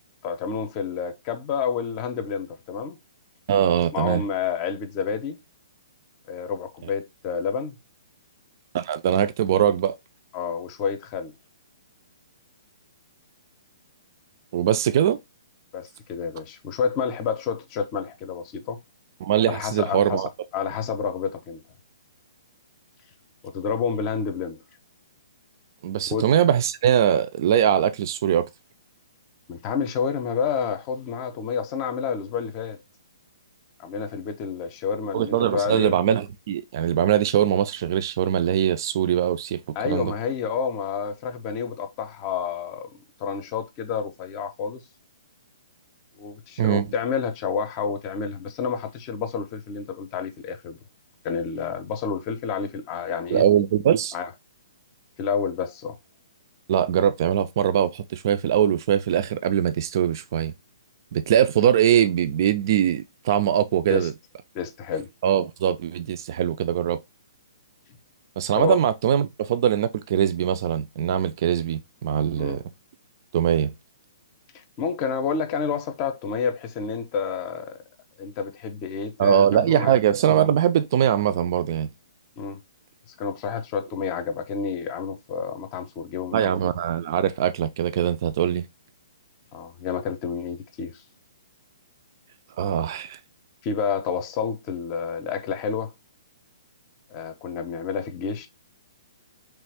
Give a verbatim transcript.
آه، تعملهم في الكبة أو الهاند بلندر. تمام. اه اه تمام. معاهم آه، علبة زبادي، آه، ربع كوباية آه، لبن. ده انا ده أنا هكتب وراك بقى. اه وشوية خل. وبس كده؟ بس كده يا باشا، وشوية ملح بقى، شوية شوية ملح كده بسيطة. امال ليه على حسيت حسب على الحوار حسب معقد؟ على حسب رغبتك انت. وتضربهم بالهاند بلندر. بس وت... التومية بحس ان هي لايقة على الاكل السوري اكتر. ما انت عامل شاورما بقى، حط معاها تومية. اصل انا عاملها الاسبوع اللي فات، عاملينها في البيت الشاورما اللي وجهة انت نظر، بتقول بس انا اللي عليها. بعملها دي يعني اللي بعملها دي شاورما مصر غير الشاورما اللي هي السوري بقى والسيخ ايوه، والكلام ده. ما هي اه ما فراخ بانيه وبتقطعها ترانشات كده رفيعة خالص. وبتش... امم وبتعملها تشوحها وتعملها. بس انا ما حطيتش البصل والفلفل اللي انت قلت عليه في الاخر دول. كان ال- البصل والفلفل عليه في الع- يعني ايه، الاول دول بس. معاه في الاول بس اه. لا جرب تعملها في مره بقى وتحط شويه في الاول وشويه في الاخر قبل ما تستوي بشويه. بتلاقي الخضار ايه بي- بيدي طعم اقوى كده. تيست تيست حلو. اه بالظبط بيدي لسه حلو كده جرب. بس انا عامه اه. مع التوميه ممكن بفضل ان اكل كريسبي مثلا ان اعمل كريسبي مع مم. التوميه. ممكن انا بقول لك يعني الوصفه بتاعه التوميه، بحيث ان انت انت بتحب ايه ت- اه لا تعمله اي معاك. حاجه بس انا انا اه. بحب التوميه عامه برضه يعني. مم. بس كانوا بصراحه شويه توميه عجب، اكني عامله في مطعم سوري جايبه اه من يا عم الفرن. انا عارف اكلك كده كده انت هتقول لي. اه ياما اكلت من ايدي كتير. اه في بقى توصلت ل- لاكله حلوه، آه كنا بنعملها في الجيش.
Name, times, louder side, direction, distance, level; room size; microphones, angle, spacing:
voice 1, 0.2-3.0 3.9-5.4 6.3-7.7 10.3-11.3 15.7-18.8 19.5-21.6 23.4-24.6 26.1-26.2 29.5-32.8 33.8-36.0 39.8-44.8 46.2-50.8 51.2-53.4 54.1-54.3 55.2-56.0 63.9-64.1 64.5-65.1 68.5-68.8 72.4-72.6 74.8-77.8 78.2-79.9 82.4-82.6 83.2-86.5 89.5-91.0 93.6-95.9 97.1-98.5, left 6 dB, 30° left, 0.6 m, -29 dB
voice 2, 3.5-4.2 8.7-10.0 14.5-15.2 19.2-20.3 25.8-28.4 35.1-40.1 46.6-46.9 53.3-54.1 56.7-60.5 61.1-64.1 65.2-67.0 68.4-72.6 73.3-73.7 79.2-81.9 86.3-88.6 92.6-93.2, right 9 dB, 50° right, 0.4 m, -22 dB
3.1 x 2.4 x 3.3 m
hypercardioid pair, 135°, 3 cm